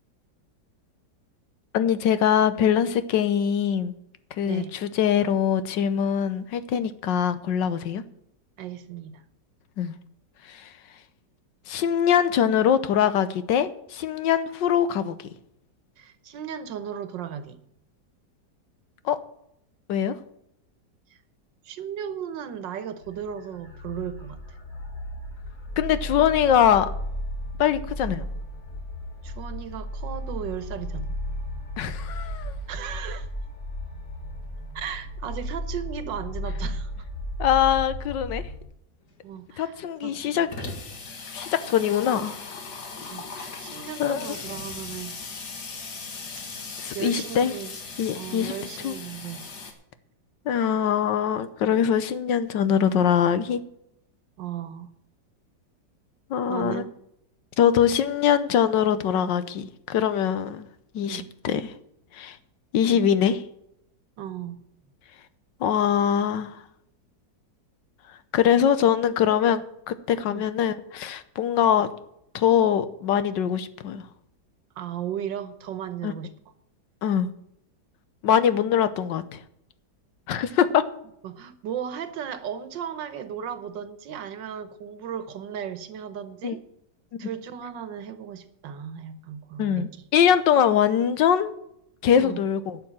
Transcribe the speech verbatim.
언니, 제가 밸런스 게임 그 네, 주제로 질문할 테니까 골라보세요. 알겠습니다. 응. 십 년 전으로 돌아가기 대 십 년 후로 가보기. 십 년 전으로 돌아가기. 어? 왜요? 십 년 후는 나이가 더 들어서 별로일 것 같아. 근데 주원이가 빨리 크잖아요. 주원이가 커도 열 살이잖아. 아직 사춘기도 안 지났잖아. 아, 그러네. 어, 사춘기 그래서 시작, 시작 전이구나. 십 년 전으로 돌아가면은 이십 대? 열심히, 어, 이십 대 초? 열심히, 네. 아, 그러게서 십 년 전으로 돌아가기? 어, 아, 너는? 저도 십 년 전으로 돌아가기. 그러면 응, 이십 대. 이십이네? 어, 와. 그래서 저는 그러면 그때 응. 가면은 뭔가 더 많이 놀고 싶어요. 아, 오히려 더 많이 응, 놀고 싶어. 응. 많이 못 놀았던 것 같아요. 뭐 하여튼 엄청나게 놀아보던지 아니면 공부를 겁나 열심히 응. 하던지 둘 중 하나는 해보고 싶다. 약간 그런 응. 느낌. 일 년 동안 완전 계속 응. 놀고.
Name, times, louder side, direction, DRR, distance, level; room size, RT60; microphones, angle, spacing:
voice 1, 1.7-3.9 4.4-8.0 9.8-9.9 10.5-10.7 11.7-15.2 19.0-19.2 19.9-20.1 25.8-26.9 27.6-28.3 31.8-32.5 37.4-38.4 39.6-40.5 41.3-42.4 44.0-44.3 46.8-47.5 48.0-48.6 48.8-48.9 50.4-53.6 56.3-56.8 57.6-60.7 60.9-61.7 62.1-62.4 62.7-63.4 65.6-66.5 68.3-69.6 69.9-71.9 72.3-74.1 76.0-76.1 77.0-77.3 78.2-79.4 80.3-80.8 86.4-86.6 87.2-87.3 89.6-91.5 92.0-92.8, left 9 dB, 80° left, 13 dB, 1.6 m, -23 dB
voice 2, 8.6-9.2 16.0-17.6 21.1-21.2 21.6-24.4 29.2-31.2 32.7-33.3 34.7-37.1 39.2-39.7 40.0-40.2 43.1-45.5 47.0-47.8 48.1-49.5 54.4-54.9 56.5-56.9 61.0-61.3 62.8-63.1 64.2-64.6 70.3-70.5 74.8-76.3 81.2-86.6 87.2-90.0 92.2-92.4, right 9 dB, 85° right, 12 dB, 1.7 m, -36 dB
sound 1, 23.0-38.6, equal, 45° left, 3.3 m, -34 dB
Water tap faucet / Sink (filling or washing), 39.1-39.2 39.5-39.6 39.8-49.7, left 4 dB, 65° left, 2.3 m, -38 dB
11.5 x 6.8 x 8.8 m, 0.77 s
omnidirectional pair, 1.9 m